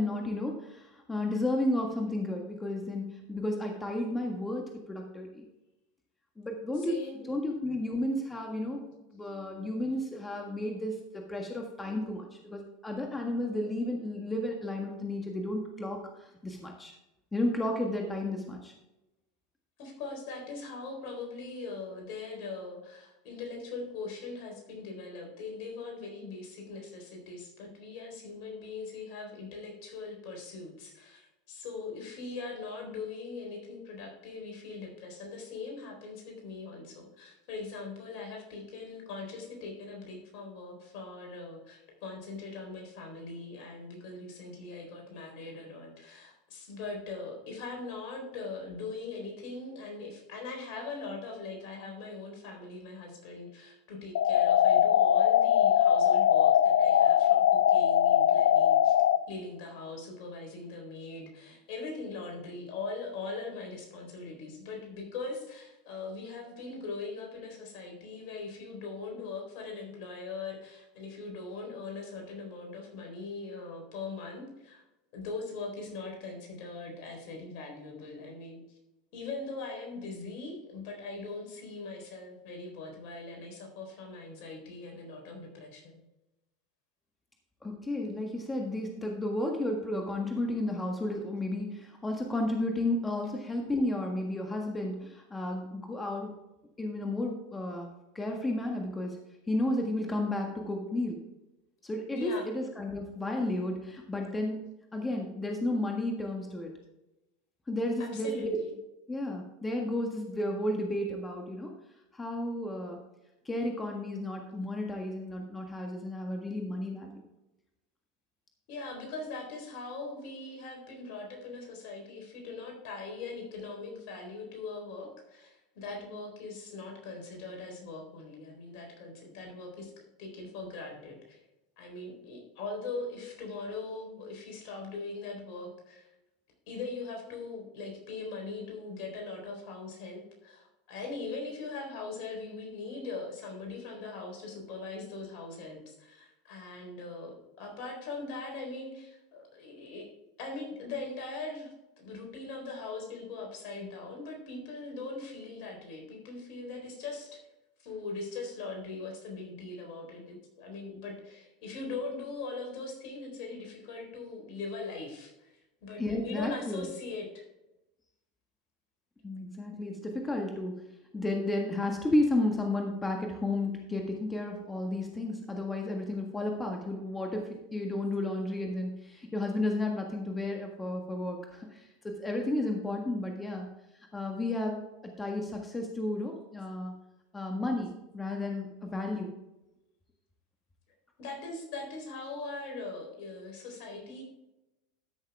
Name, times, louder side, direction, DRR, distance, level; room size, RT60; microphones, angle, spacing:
voice 1, 0.0-5.5 6.4-7.0 7.3-8.9 9.1-16.9 17.3-18.7 87.6-96.3 96.8-99.2 99.5-101.2 101.8-106.7 107.7-108.6 109.1-111.7 112.1-113.0 113.4-117.1 166.0-166.9 169.2-170.8 171.1-183.7 184.1-186.9 187.3-189.3, left 1 dB, 15° left, 1 dB, 1.6 m, -33 dB
voice 2, 6.8-7.3 19.8-58.9 59.3-74.8 75.1-78.6 79.1-86.0 102.1-102.5 108.0-108.7 118.7-129.9 130.2-131.4 131.8-136.1 136.7-150.1 150.4-157.4 157.8-165.5 165.8-167.4 191.2-194.2, left 3 dB, 65° left, 1 dB, 4.0 m, -41 dB
sound 1, 54.1-59.2, left 10 dB, 85° left, 0.4 m, -22 dB
13.5 x 6.5 x 3.5 m, 0.96 s
hypercardioid pair, 95°, 0 cm